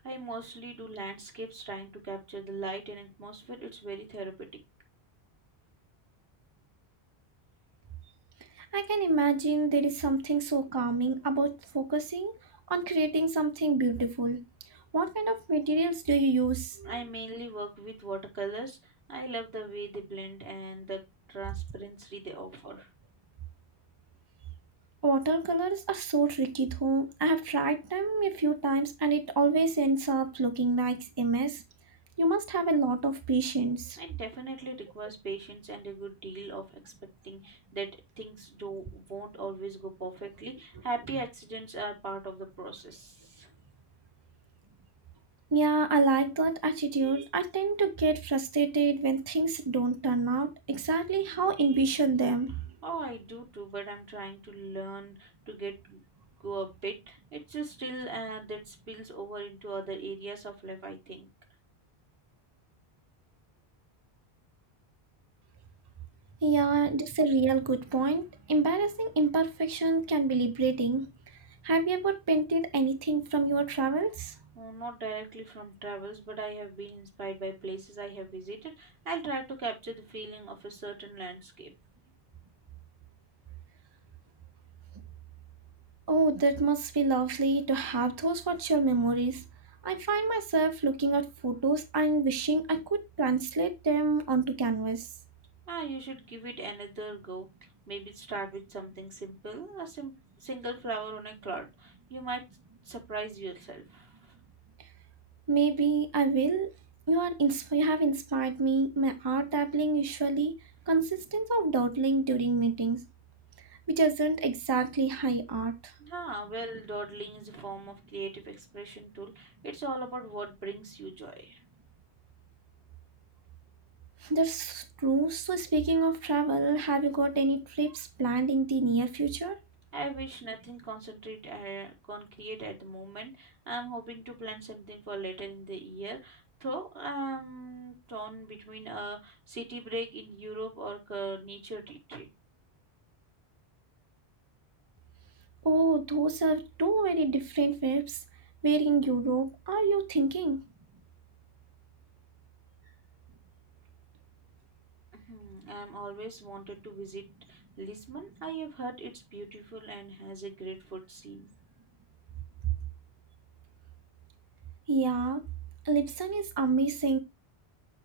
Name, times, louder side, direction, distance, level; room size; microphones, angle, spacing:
voice 1, 0.0-4.5 16.8-21.0 21.3-22.9 34.0-36.9 37.2-43.5 52.8-56.0 56.4-61.3 74.5-81.7 95.7-97.5 97.9-102.4 102.8-104.3 116.0-121.6 129.9-142.3 155.1-161.5, right 3 dB, 65° right, 1.7 m, -39 dB
voice 2, 8.6-12.3 12.7-14.4 14.9-16.9 25.0-31.6 32.2-34.0 45.5-52.6 66.4-71.1 71.6-74.3 86.1-89.4 89.8-95.1 105.5-106.7 107.1-110.6 110.9-113.0 113.9-115.9 124.2-129.6 145.6-148.2 148.6-150.6 164.9-165.4 165.9-167.2, right 3 dB, 25° right, 0.7 m, -27 dB
7.0 x 5.1 x 3.0 m
omnidirectional pair, 1.1 m